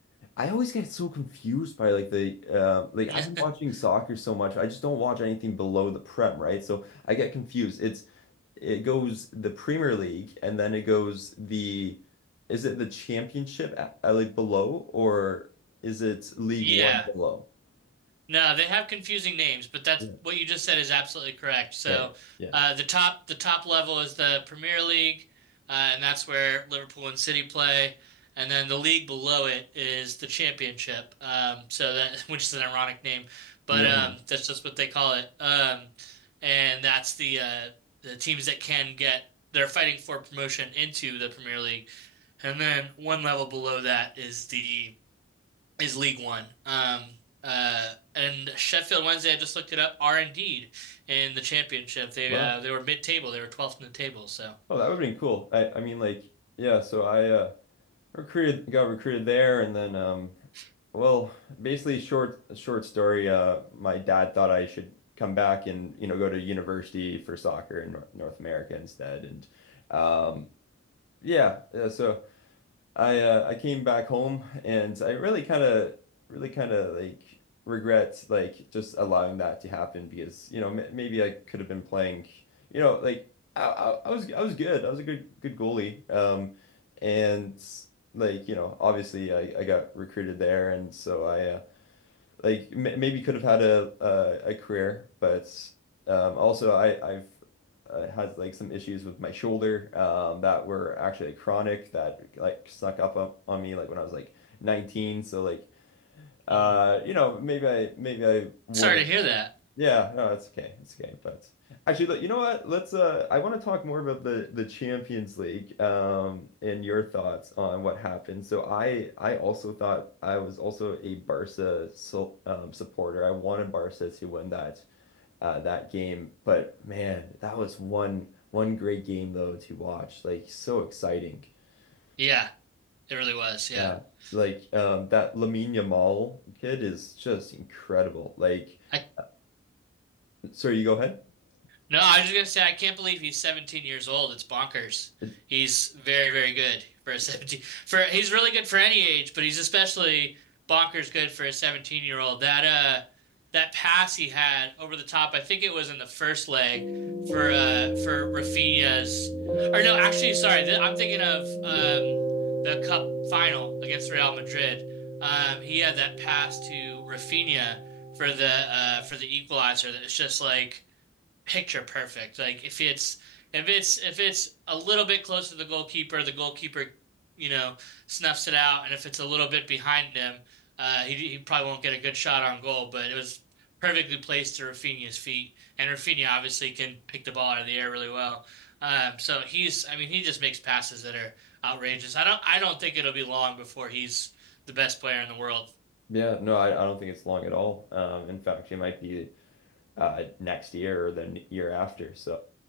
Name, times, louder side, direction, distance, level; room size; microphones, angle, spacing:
voice 1, 0.4-8.0 8.6-11.9 12.5-15.4 15.8-17.4 20.0-20.1 21.9-22.1 22.4-22.5 33.7-34.1 52.3-52.5 54.7-56.3 56.6-57.5 58.1-60.3 60.9-64.9 65.2-70.5 71.2-72.2 73.0-75.9 76.3-77.3 77.7-82.4 82.7-83.2 83.6-86.5 87.0-87.8 88.1-91.6 92.4-95.7 96.1-97.2 97.9-104.2 104.6-105.6 106.2-109.0 109.8-110.7 111.0-111.4 111.9-124.7 125.4-128.2 128.5-131.4 133.8-134.0 134.3-136.4 136.6-138.6 140.5-141.2 145.2-145.3 147.3-147.4 196.1-199.3 200.0-202.4, left 5 dB, 85° left, 0.3 m, -27 dB
voice 2, 16.6-17.1 18.3-22.1 22.5-23.1 23.4-25.2 25.7-27.9 28.4-37.7 38.0-39.2 39.5-42.1 42.4-44.9 45.8-47.1 47.4-54.5 60.6-60.7 106.5-106.7 108.7-109.5 132.2-132.5 133.1-133.9 134.3-134.4 141.9-145.1 145.5-150.3 150.7-153.0 153.5-156.8 157.3-159.3 159.6-162.1 162.6-163.0 163.3-164.8 165.2-167.8 168.2-170.8 171.5-176.9 177.4-180.4 180.8-183.4 183.8-185.5 185.8-191.3 191.6-194.3 194.7-195.6, right 8 dB, 60° right, 0.4 m, -27 dB
sound 1, 156.7-169.1, right 2 dB, 5° right, 1.0 m, -31 dB
3.7 x 3.0 x 3.1 m
head